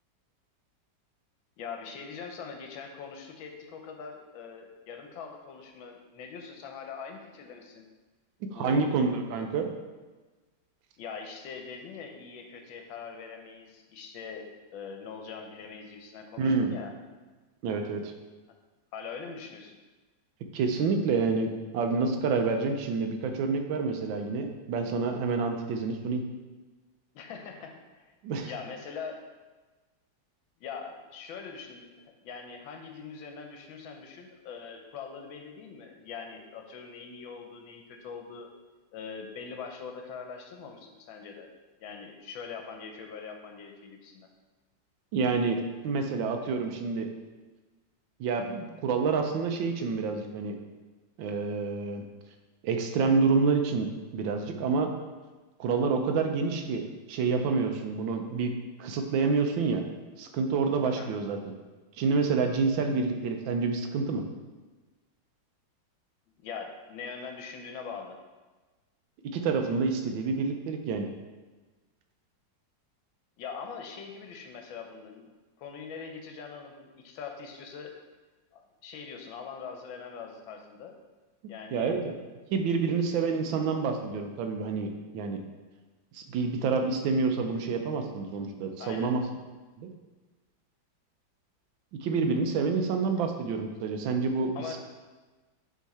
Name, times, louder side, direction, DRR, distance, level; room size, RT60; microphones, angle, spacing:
voice 1, 1.6-7.8 8.5-8.9 9.4-9.5 11.0-16.9 18.9-19.7 27.1-28.1 28.4-29.2 30.6-38.5 38.9-41.5 41.8-44.3 60.8-61.1 66.4-68.2 73.4-75.3 75.6-77.9 78.5-80.9 81.5-81.9 88.8-89.1 94.5-94.8, left 6 dB, 80° left, 4 dB, 1.5 m, -42 dB
voice 2, 8.5-9.7 16.4-16.7 17.6-18.1 20.5-26.2 28.2-28.5 45.1-47.1 48.2-50.5 51.2-52.0 52.6-54.9 55.6-58.5 58.8-59.8 60.2-61.4 62.0-64.2 69.3-71.1 81.7-82.2 82.5-85.4 86.1-89.2 89.8-89.9 92.0-94.8, right 4 dB, 80° right, 5 dB, 1.4 m, -28 dB
7.2 x 3.7 x 4.2 m, 1.3 s
omnidirectional pair, 2.1 m